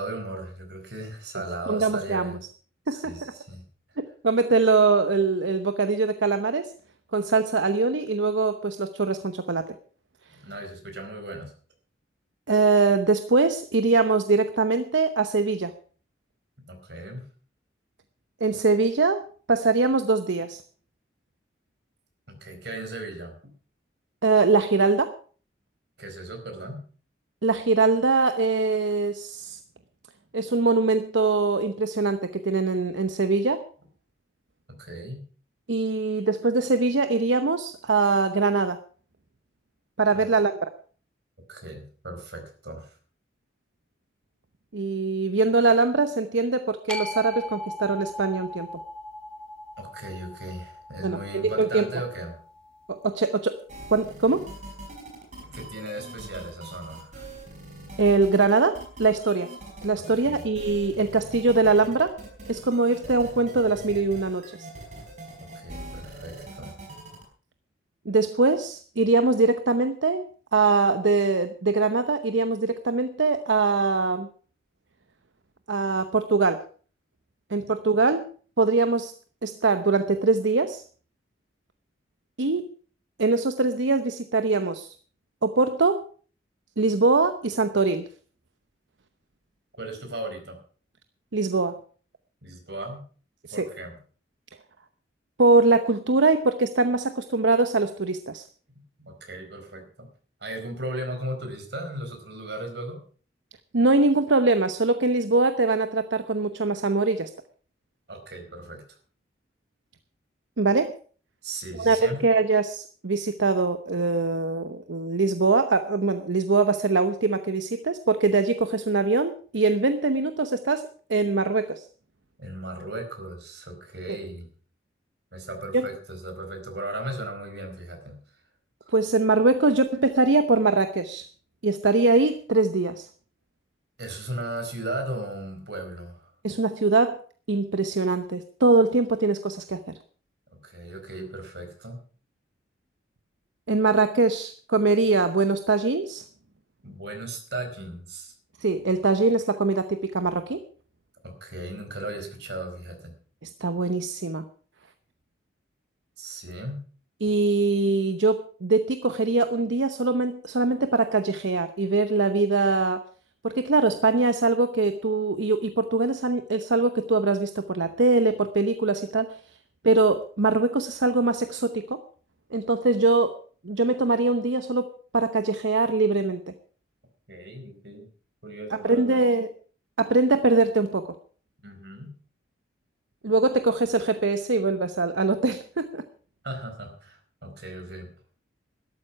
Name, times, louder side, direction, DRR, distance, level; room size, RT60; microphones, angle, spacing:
voice 1, 0.0-2.4 2.9-3.6 10.3-11.5 16.7-17.2 22.3-23.5 26.0-26.8 34.8-35.2 40.1-40.4 41.5-43.0 49.8-52.4 55.4-57.3 60.0-60.4 65.4-66.7 77.6-77.7 89.8-90.6 92.4-93.0 93.5-94.0 99.0-100.1 100.4-103.0 108.1-108.8 111.4-112.2 122.4-124.5 125.3-128.2 134.0-136.3 140.5-142.0 146.8-148.3 151.2-153.1 156.2-156.8 177.3-178.1 178.4-179.2 181.6-182.1 186.4-188.1, right 1 dB, 70° right, 5 dB, 4.5 m, -36 dB
voice 2, 1.7-2.4 2.9-3.1 4.0-6.7 7.1-9.7 12.5-15.7 18.4-19.2 19.5-20.6 24.2-25.1 27.4-29.6 30.3-33.6 35.7-38.8 40.0-40.5 44.7-48.7 51.0-51.9 53.0-53.6 53.9-54.5 58.0-59.5 59.8-62.1 62.5-64.7 68.1-70.2 70.5-74.3 75.7-76.6 77.5-78.2 78.6-79.1 79.4-80.8 82.4-82.6 83.2-84.9 85.4-86.0 86.8-88.1 91.3-91.8 95.4-98.4 103.7-107.3 110.6-110.9 111.8-112.0 112.2-120.8 121.1-121.9 128.9-131.3 131.6-133.1 136.4-137.2 137.5-139.8 143.7-146.2 148.6-150.6 153.4-154.4 157.2-163.0 163.4-169.3 169.8-172.0 172.5-173.4 173.6-174.9 175.1-176.4 178.8-179.5 180.0-181.1 183.2-186.0, right 3 dB, 90° right, 10 dB, 0.9 m, -22 dB
sound 1, 46.9-53.1, left 1 dB, 5° left, 1.4 m, -38 dB
sound 2, 53.7-67.2, right 1 dB, 40° right, 5.0 m, -42 dB
12.5 x 12.5 x 5.9 m, 0.41 s
head